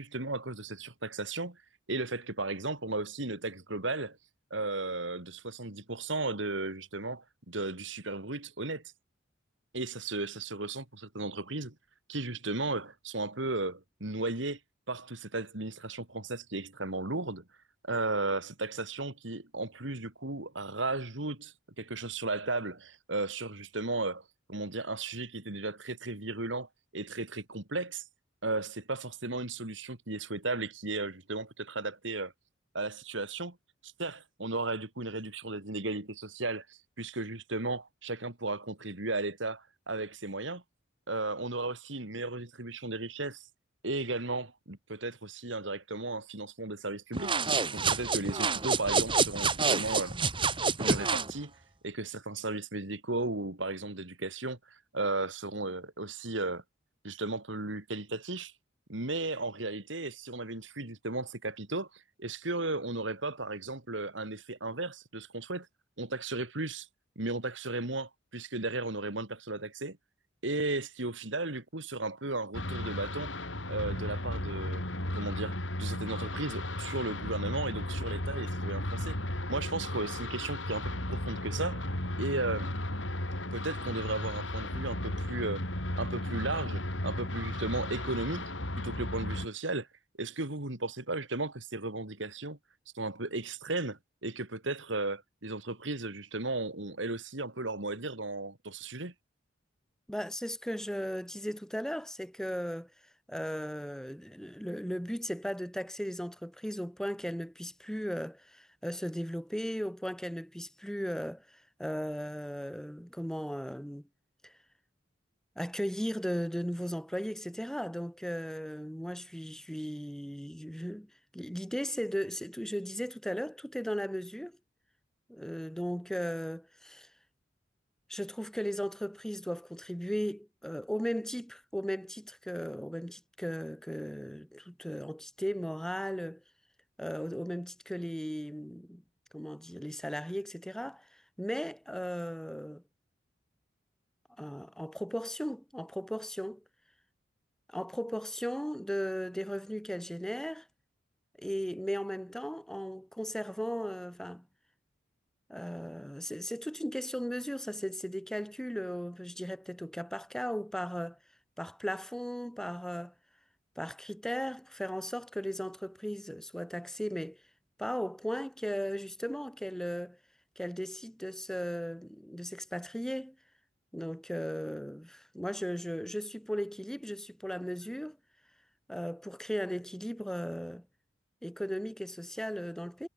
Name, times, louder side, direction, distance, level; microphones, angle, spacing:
voice 1, 0.0-1.6 1.9-4.2 4.5-8.8 9.7-11.7 12.1-14.6 14.9-17.4 17.8-24.2 24.5-28.0 28.4-32.3 32.7-33.6 33.8-40.6 41.1-43.4 43.8-47.4 47.7-50.2 50.8-51.5 51.8-56.6 57.0-58.5 58.9-65.7 66.0-66.9 67.2-70.0 70.4-73.3 73.7-74.8 75.1-79.2 79.5-81.9 82.2-82.7 83.5-85.6 86.0-88.4 88.8-89.9 90.2-92.6 92.9-99.1, right 2 dB, 75° right, 3.1 m, -35 dB
sound 1, 47.1-51.3, right 4 dB, 25° right, 4.0 m, -28 dB
sound 2, 72.5-89.5, left 1 dB, 75° left, 5.2 m, -35 dB
voice 2, 100.1-102.9 103.3-114.0 114.4-114.5 115.5-124.6 125.3-127.1 128.1-136.4 137.0-139.0 139.3-141.1 141.4-142.8 144.4-146.6 147.7-150.7 151.4-154.5 155.5-161.2 161.6-163.1 163.8-167.4 167.8-170.2 170.5-173.3 173.9-178.2 178.9-180.9 181.4-183.1, equal, 5° left, 5.0 m, -36 dB
head